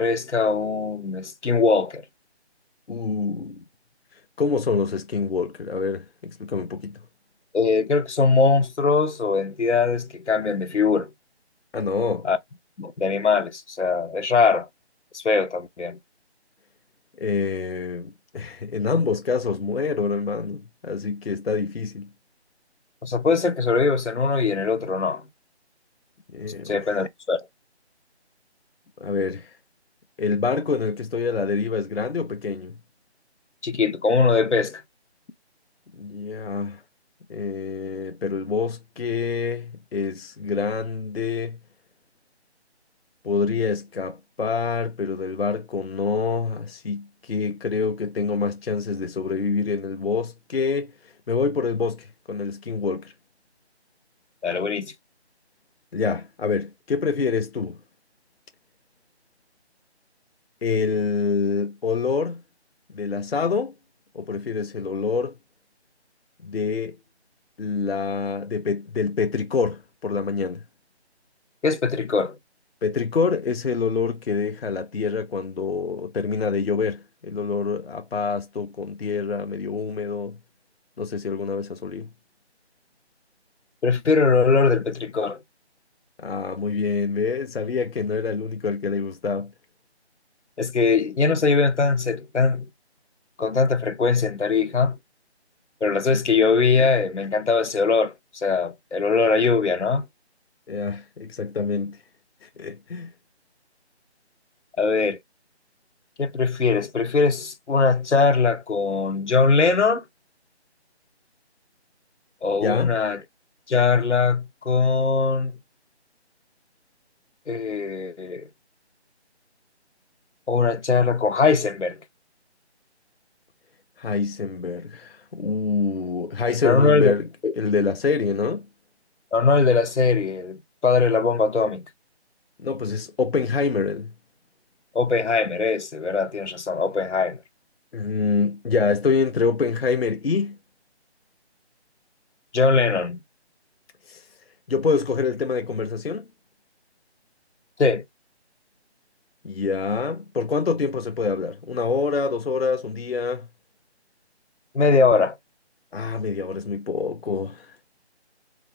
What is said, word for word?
Parezca un skinwalker. Uh, ¿Cómo son los Skinwalker? A ver, explícame un poquito. Eh, creo que son monstruos o entidades que cambian de figura, Ah, no. ah, de animales. O sea, es raro, es feo también. Eh, en ambos casos muero, hermano. Así que está difícil. O sea, puede ser que sobrevivas en uno y en el otro no. Eh, Sí, uf. depende de tu suerte. A ver, ¿el barco en el que estoy a la deriva es grande o pequeño? Chiquito, como uno de pesca. Ya. Eh, pero el bosque es grande. Podría escapar, pero del barco no. Así que creo que tengo más chances de sobrevivir en el bosque. Me voy por el bosque con el Skinwalker. Dale, buenísimo. Ya, a ver, ¿qué prefieres tú? ¿El olor del asado o prefieres el olor de la, de pe- del petricor por la mañana? ¿Qué es petricor? Petricor es el olor que deja la tierra cuando termina de llover. El olor a pasto, con tierra, medio húmedo. No sé si alguna vez has olido. Prefiero el olor del petricor. Ah, muy bien, ¿ves? Sabía que no era el único al que le gustaba. Es que ya no está lloviendo tan, cer- tan, con tanta frecuencia en Tarija, pero las veces que llovía eh, me encantaba ese olor. O sea, el olor a lluvia, ¿no? Ya, exactamente. A ver, ¿qué prefieres? ¿Prefieres una charla con John Lennon o ¿Ya? una charla con... eh, o una charla con Heisenberg? Heisenberg. Uh, Pero no el de, Heisenberg, el de la serie, ¿no? no, no el de la serie, el padre de la bomba atómica. No, pues es Oppenheimer. el- Oppenheimer, ese, ¿verdad? Tienes razón, Oppenheimer. Mm, ya, estoy entre Oppenheimer y... John Lennon. ¿Yo puedo escoger el tema de conversación? Sí, Ya. ¿Por cuánto tiempo se puede hablar? ¿Una hora, dos horas, un día? media hora. Ah, media hora es muy poco.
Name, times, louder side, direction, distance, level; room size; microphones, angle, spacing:
voice 1, 0.0-2.0 7.5-11.1 12.2-12.4 12.8-14.7 15.1-16.0 23.0-25.2 26.7-27.4 33.6-34.8 54.4-54.9 71.6-72.4 83.8-85.4 90.6-92.6 93.4-95.0 95.8-100.0 104.8-105.2 106.2-110.0 112.4-113.2 113.7-115.6 117.5-118.5 120.5-122.0 126.6-127.1 127.4-127.5 129.3-131.8 134.9-137.4 142.5-143.2 147.8-148.0 154.7-155.4, left 4 dB, 85° left, 0.9 m, -21 dB
voice 2, 2.9-3.6 4.1-7.0 11.7-12.3 17.2-22.1 26.3-26.8 29.0-29.5 30.2-32.7 35.9-36.8 37.3-41.6 43.2-50.9 51.3-53.1 55.9-57.8 60.6-62.4 62.9-63.7 64.1-65.3 66.4-67.0 67.6-70.6 72.8-80.4 81.0-82.1 86.2-89.5 96.1-96.2 100.7-102.0 102.4-103.1 112.6-113.0 124.0-127.3 127.6-128.7 132.6-134.1 137.9-140.6 144.1-144.2 144.7-146.3 149.4-153.5 155.9-157.9, left 5 dB, 60° left, 0.5 m, -26 dB
4.0 x 2.4 x 3.0 m
figure-of-eight pair, 175°, 34 cm